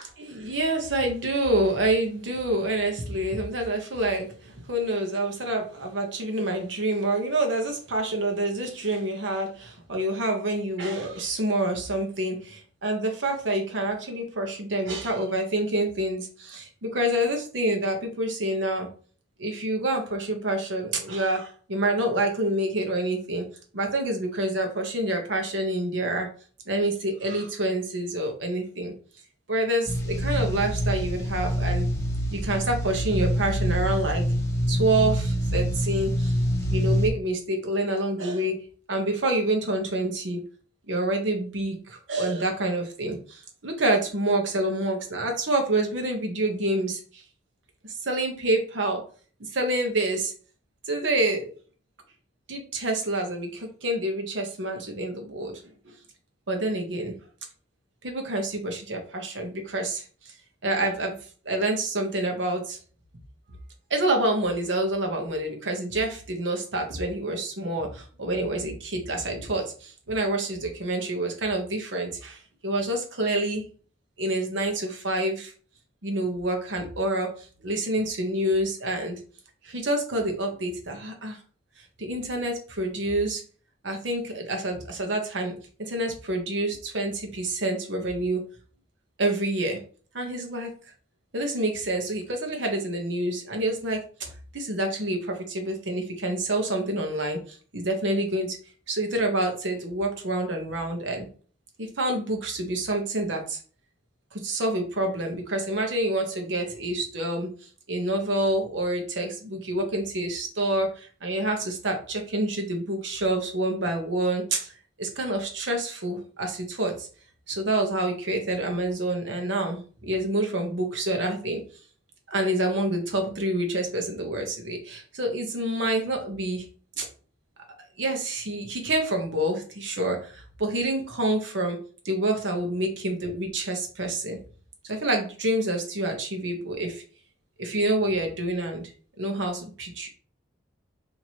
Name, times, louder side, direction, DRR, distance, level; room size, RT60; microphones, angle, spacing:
voice 1, 0.0-18.9 19.4-23.5 23.7-26.3 26.7-28.9 29.5-31.9 32.3-34.3 34.7-36.4 36.7-38.6 38.9-40.5 40.9-47.2 47.8-49.0 49.4-50.3 50.9-51.6 52.5-55.6 56.5-57.1 58.0-60.3 60.6-61.2 61.4-62.8 63.9-73.7 74.2-75.5 76.0-79.2 79.6-81.4 82.0-83.4 83.8-88.4 89.2-89.8 90.1-90.8 91.3-98.6 98.9-101.3 101.8-103.6 104.3-107.5 107.9-114.7 115.0-117.1 117.5-121.6 122.3-126.6 127.0-127.1 128.0-131.8 132.0-134.4 134.8-137.0 137.6-138.8 139.2-140.1, right 1 dB, 75° right, 3 dB, 1.0 m, -27 dB
energy holosphere loop, 29.9-37.1, equal, 15° left, 0.8 m, -26 dB
4.5 x 2.8 x 2.8 m, 0.41 s
head